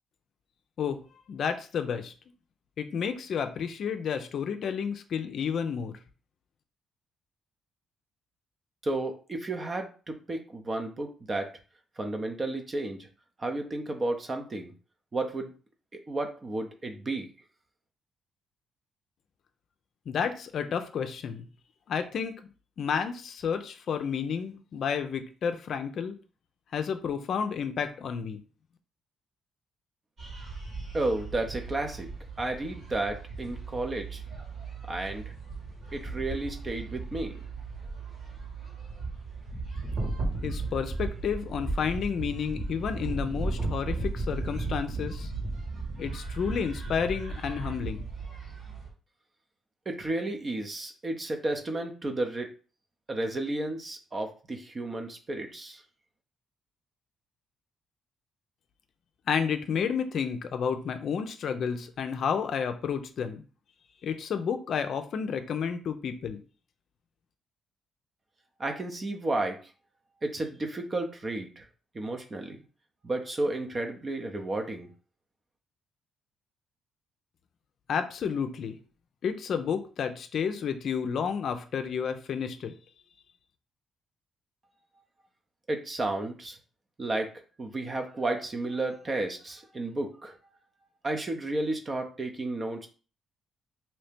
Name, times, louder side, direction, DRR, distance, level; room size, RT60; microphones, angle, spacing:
voice 1, 1.3-2.1 2.8-5.9 20.1-21.5 21.9-22.4 22.8-26.1 26.7-28.4 40.4-45.3 46.0-48.1 59.3-63.4 64.0-66.4 77.9-78.8 79.2-82.7, left 7 dB, 60° left, 8 dB, 0.4 m, -31 dB
voice 2, 8.8-11.5 12.0-13.1 13.4-14.7 15.1-15.5 15.9-17.3 30.9-32.1 32.4-34.2 34.9-35.2 35.9-37.4 49.9-52.5 53.1-55.8 68.6-69.6 70.2-71.6 71.9-72.6 73.0-74.9 85.7-86.6 87.0-87.3 87.6-90.3 91.0-92.9, right 2 dB, 35° right, 5 dB, 0.7 m, -32 dB
sound 1, 30.2-48.9, right 3 dB, 55° right, 1.5 m, -36 dB
2.8 x 2.7 x 3.5 m, 0.37 s
cardioid pair, 90°, 0 cm